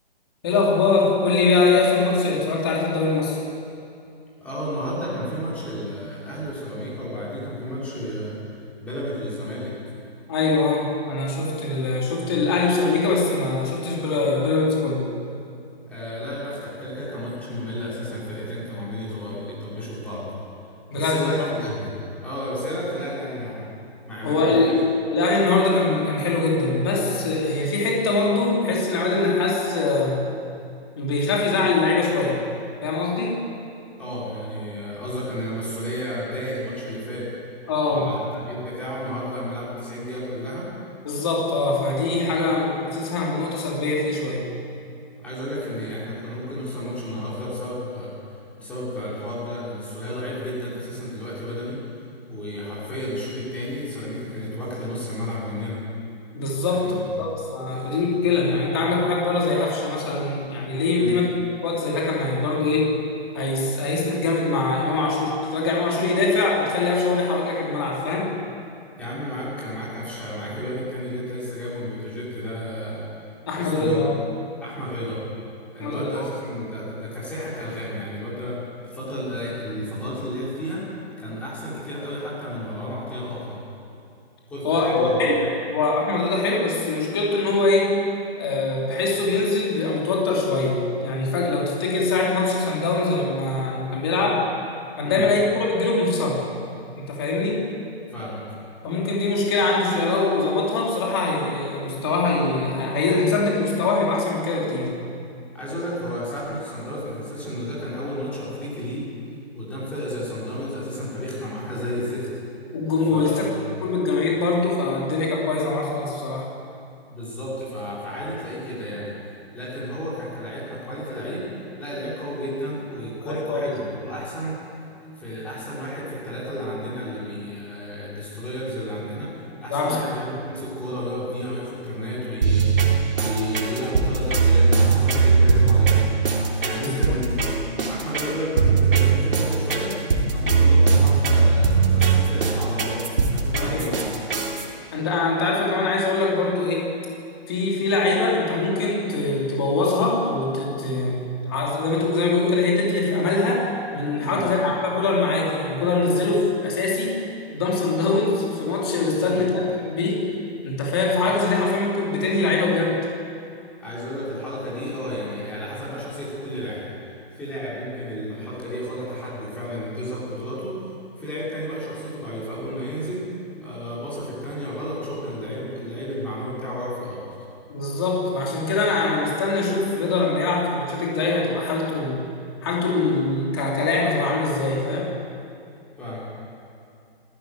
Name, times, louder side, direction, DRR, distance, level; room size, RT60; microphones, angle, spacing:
voice 1, 0.4-3.4 10.3-15.1 20.9-21.5 24.2-24.8 25.1-30.2 31.0-32.4 32.8-33.4 37.7-38.1 41.0-44.4 56.3-61.3 61.6-62.9 63.3-68.3 73.5-74.2 75.8-76.3 84.6-85.4 85.7-88.0 88.4-94.5 95.0-96.4 97.0-97.7 98.8-104.9 112.7-113.4 113.8-116.5 123.2-123.7 129.7-130.1 136.7-137.2 143.6-144.0 144.9-146.9 147.5-151.2 151.4-157.2 157.5-159.5 159.8-160.3 160.6-163.0 177.7-182.2 182.6-185.1, left 3 dB, 20° left, -2 dB, 2.8 m, -23 dB
voice 2, 4.4-8.4 8.8-9.7 15.9-20.3 20.9-21.9 22.2-23.7 24.1-24.7 34.0-37.3 37.8-40.7 45.2-51.8 52.3-55.8 56.6-57.1 57.7-57.9 60.9-61.1 69.0-73.1 73.6-74.1 74.6-75.2 75.7-78.6 78.9-80.8 81.2-83.6 84.5-85.5 95.0-95.2 98.1-98.4 105.5-109.0 109.5-112.3 113.1-113.9 117.1-119.1 119.5-121.5 121.8-124.5 125.1-137.5 137.9-139.9 140.3-143.0 143.3-144.1 154.2-154.4 159.1-159.4 163.8-170.8 171.2-173.3 173.6-177.2 186.0-186.3, equal, 5° left, -8 dB, 2.9 m, -32 dB
sound 1, 132.4-144.7, right 4 dB, 55° right, 3.6 m, -19 dB
20.0 x 16.0 x 9.2 m, 2.5 s
hypercardioid pair, 180°, 32 cm